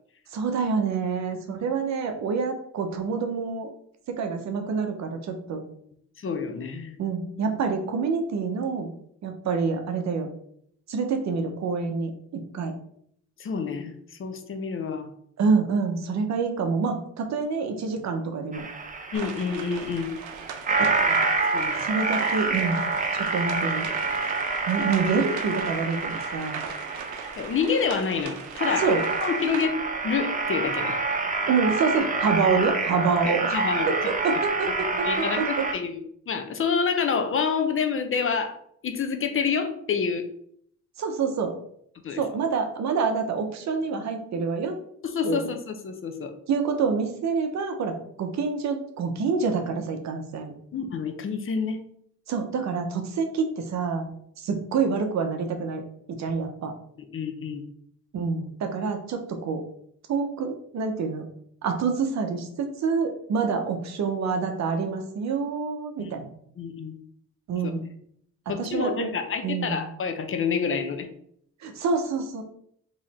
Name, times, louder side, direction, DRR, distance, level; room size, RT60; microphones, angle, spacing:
voice 1, 0.3-3.7 4.1-5.6 7.0-8.9 9.2-10.3 10.9-12.7 15.4-18.7 20.8-21.2 21.8-22.8 23.1-23.9 24.7-26.6 28.8-29.1 31.5-33.6 33.9-34.9 35.4-35.6 41.0-41.5 42.2-44.7 45.2-45.4 46.5-50.5 52.3-54.1 54.4-55.8 56.2-56.7 58.1-59.6 60.1-61.3 61.6-66.3 67.5-67.8 68.6-69.1 69.4-69.8 71.6-72.4, right 5 dB, 65° right, 5 dB, 0.9 m, -27 dB
voice 2, 6.2-6.9 13.4-13.9 14.2-15.1 19.1-20.2 21.5-21.9 27.4-29.8 30.0-31.0 33.3-33.9 35.0-36.0 36.3-38.6 38.8-40.3 42.0-42.2 45.0-46.3 50.7-51.8 57.1-57.6 66.0-66.1 66.6-67.0 68.5-71.1, left 6 dB, 45° left, 7 dB, 0.7 m, -28 dB
sound 1, 18.5-35.7, right 3 dB, 25° right, 0.7 m, -28 dB
sound 2, 19.1-29.7, right 7 dB, 90° right, 0.7 m, -40 dB
3.9 x 3.1 x 4.2 m, 0.67 s
cardioid pair, 90°, 30 cm